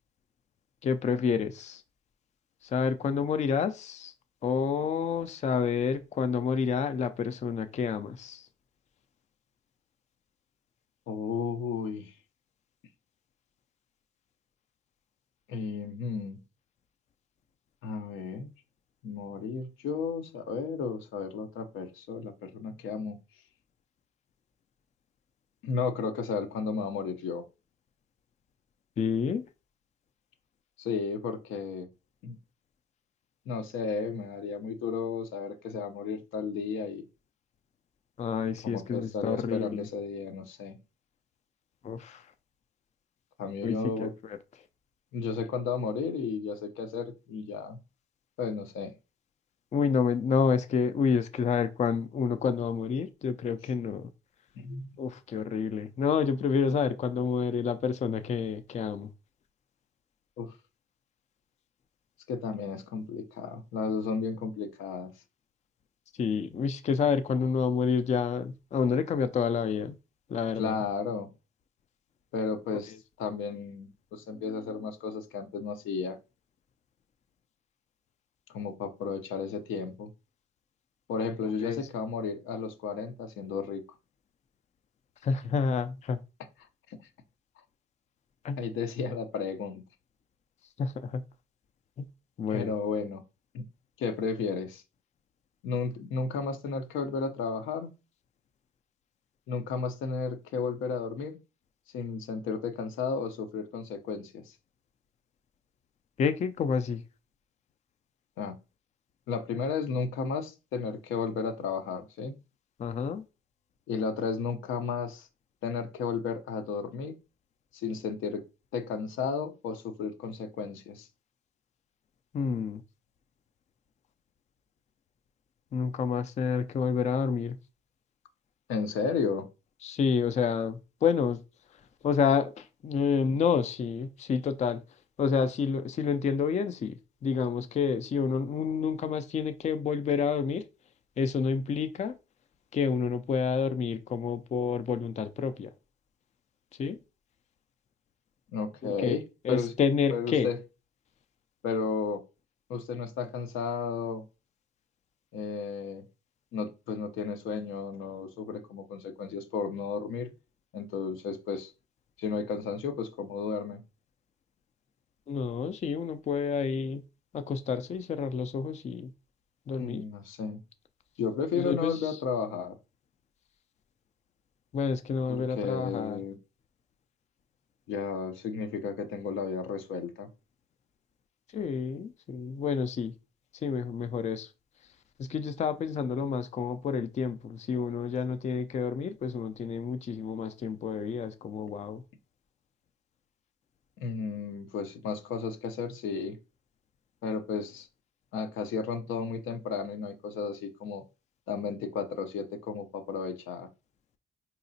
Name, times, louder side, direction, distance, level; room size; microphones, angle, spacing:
voice 1, 0.8-1.8 2.6-4.1 4.4-8.5 29.0-29.4 38.2-39.9 41.8-42.3 43.6-44.4 49.7-54.1 55.0-59.1 66.2-70.0 70.3-70.8 81.6-81.8 85.2-86.2 88.4-88.6 90.8-91.2 92.0-92.1 92.4-92.7 106.2-107.0 112.8-113.2 122.3-122.8 125.7-127.6 129.8-131.4 132.0-134.8 135.2-140.7 141.2-142.2 142.7-145.7 146.8-147.0 148.8-149.2 149.4-150.5 165.3-167.0 167.3-169.1 169.7-170.0 171.5-172.2 174.7-176.2 181.5-183.1 183.6-184.5 185.2-192.0, left 6 dB, 35° left, 0.4 m, -29 dB
voice 2, 11.1-12.1 15.5-16.4 17.8-18.5 19.0-23.2 25.6-27.4 30.8-31.9 32.2-32.4 33.5-37.0 38.6-40.8 43.4-44.1 45.1-47.8 48.4-48.9 54.6-54.9 60.4-60.5 62.3-65.1 70.6-71.3 72.3-72.9 73.2-76.2 78.5-80.1 81.1-83.8 88.6-89.8 92.5-93.2 93.5-93.7 94.0-94.8 95.6-97.9 99.5-101.4 101.9-104.4 108.4-108.6 109.3-112.4 113.9-115.3 115.6-117.2 117.7-118.5 118.7-121.1 128.7-129.5 148.5-149.7 150.1-150.6 151.6-152.2 152.7-154.2 155.3-156.0 156.5-160.3 160.7-161.7 162.2-163.8 169.8-170.6 171.2-172.8 175.3-176.4 177.9-180.3 194.0-196.4 197.2-197.9 198.3-201.0 201.5-203.7, left 5 dB, 85° left, 0.6 m, -33 dB
4.0 x 2.8 x 2.6 m
cardioid pair, 90°, 20 cm